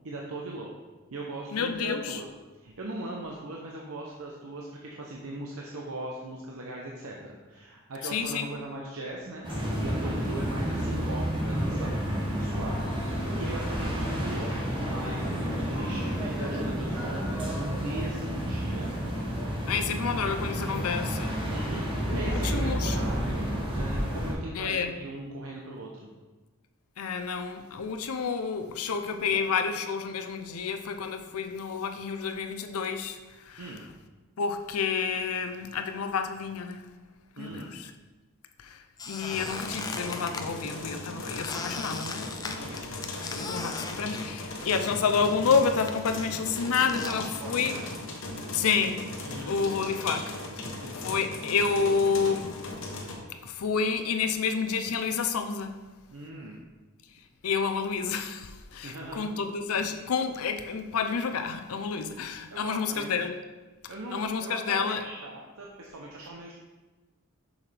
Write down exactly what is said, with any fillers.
e da Tove Lo. E eu gosto Meu muito das Deus. duas. Eu não amo as duas, mas eu gosto das duas porque, tipo assim, tem músicas que eu gosto, músicas legais, etcétera. A Sim, Joss Allen sim. é mais jazz, né? E a Tove Lo é mais assim, pop, dança, suave. E eu acho que é um pouco mais desse dia. Ai, sempre uma droga quando isso acontece. Chute. É. Um correndo pro outro. É, não. O último show que eu peguei vários shows no mesmo dia foi quando eu fui no Rock in Rio de dois mil e vinte e dois. Hum. Porque a Demi Lovato vinha, né? Meu hum. Deus. E eu nunca tive Demi Lovato ao vivo e eu, tava, eu sou apaixonada. Pra mim. E ela tinha lançado álbum novo, eu tava completamente alucinada, então eu fui. Sim, o Holy Fuck. Foi. Eu fui e nesse mesmo dia tinha Luísa Sonza. Hum. E eu amo a Luísa. Com todas as. Com, é, pode me jogar, amo a Luísa. Amo as músicas dela. Amo as músicas dela.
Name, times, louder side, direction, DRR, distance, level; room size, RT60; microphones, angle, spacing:
voice 1, 0.0-0.7 1.1-2.3 2.6-9.5 9.8-12.9 13.3-14.5 14.8-18.9 21.5-21.9 22.1-26.1 33.6-33.8 37.4-37.7 42.6-42.8 46.9-47.9 49.2-49.5 49.8-49.9 50.7-51.0 56.1-56.6 58.8-59.2 62.5-63.1 63.9-66.5, right 2 dB, 75° right, -2 dB, 0.8 m, -39 dB
voice 2, 1.5-2.2 8.1-8.5 19.7-21.4 22.1-23.0 24.5-25.0 27.0-33.7 34.4-36.9 37.4-37.9 38.6-38.8 39.1-42.3 42.7-42.9 43.2-47.7 48.5-49.1 49.4-50.2 50.6-52.5 53.4-55.8 57.4-63.4 64.1-65.0, left 5 dB, 80° left, 7 dB, 0.5 m, -29 dB
sound 1, 9.4-24.3, equal, 20° right, 1.7 m, -30 dB
Squeak, 39.0-40.4 41.2-45.0 45.2-47.2, left 4 dB, 15° left, 0.4 m, -39 dB
sound 2, 39.3-53.2, left 2 dB, 55° left, 1.0 m, -38 dB
7.2 x 6.3 x 3.4 m, 1.2 s
head